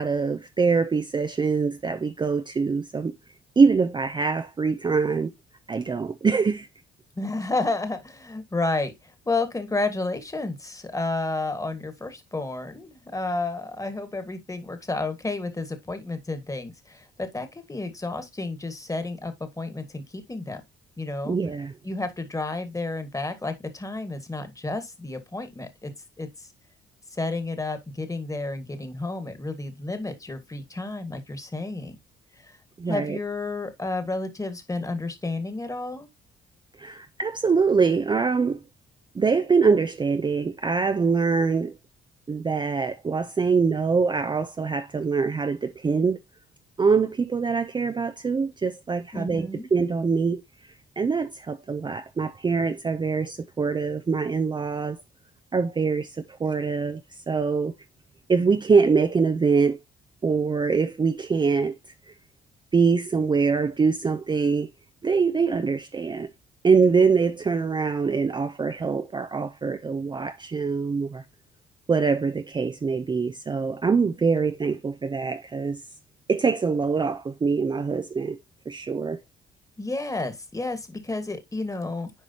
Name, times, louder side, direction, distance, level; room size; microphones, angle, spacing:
voice 1, 0.0-3.1 3.6-5.3 5.7-6.7 21.2-21.7 32.8-33.2 36.8-38.6 39.1-41.7 42.3-46.2 46.8-50.4 51.0-55.0 55.5-57.0 57.3-57.7 58.3-59.8 60.2-61.7 62.7-64.7 65.0-66.3 66.6-71.2 71.9-75.8 76.3-78.4 78.7-79.2, right 5 dB, 25° right, 0.5 m, -24 dB
voice 2, 7.2-20.6 21.0-21.4 21.8-25.9 26.2-26.5 27.2-31.9 32.4-32.6 32.9-36.1 49.1-49.7 79.8-82.1, left 2 dB, 15° left, 1.6 m, -31 dB
9.2 x 4.8 x 2.8 m
cardioid pair, 90°, 20 cm